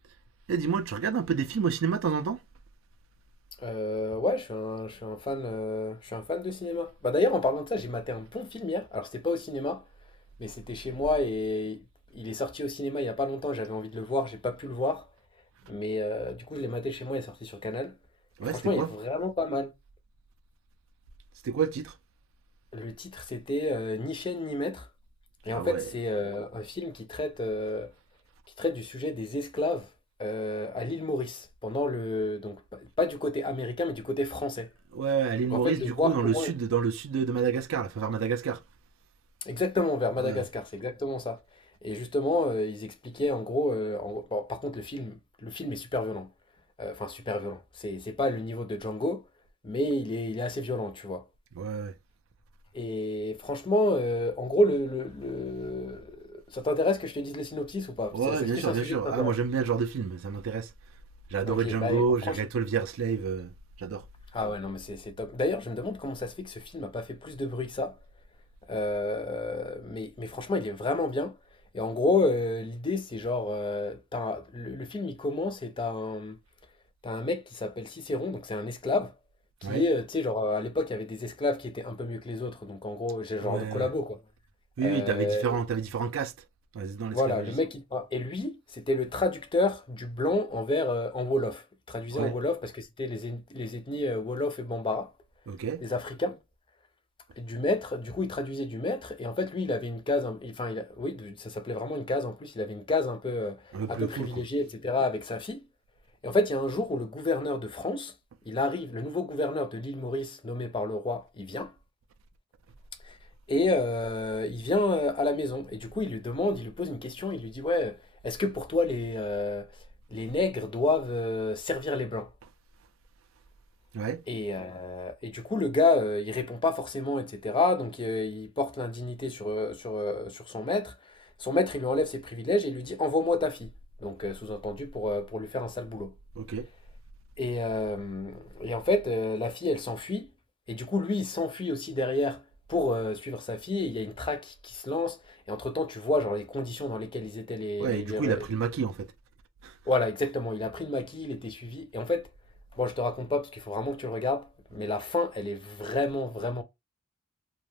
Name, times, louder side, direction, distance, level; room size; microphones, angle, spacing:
voice 1, 0.5-2.4 18.4-18.9 21.4-21.9 25.5-25.9 34.9-38.6 40.2-40.4 51.5-51.9 58.1-60.7 61.3-63.5 63.8-64.0 79.6-79.8 83.4-83.9 84.8-86.3 86.7-87.5 92.1-92.4 95.5-95.9 103.7-104.4 123.9-124.2 136.4-136.7 147.8-149.1 149.6-149.7, right 6 dB, 75° right, 0.4 m, -29 dB
voice 2, 3.6-9.8 10.4-11.8 12.1-15.1 15.7-17.9 18.4-19.7 22.7-24.9 25.4-27.9 28.6-29.9 30.2-34.7 35.5-36.5 39.4-41.4 41.8-46.3 46.8-49.2 49.6-51.2 52.7-59.3 61.5-62.4 64.3-67.9 68.7-71.3 71.7-76.4 77.0-79.1 79.6-84.2 84.8-85.6 87.1-95.1 95.8-96.4 97.4-103.6 103.9-105.6 106.2-108.1 108.5-111.7 113.0-113.2 113.5-118.0 118.2-119.7 120.1-122.3 124.3-133.7 134.0-136.1 137.4-140.3 140.7-142.4 142.7-148.4 149.9-152.3 152.7-156.6, left 2 dB, 25° left, 0.4 m, -30 dB
2.5 x 2.2 x 3.2 m
head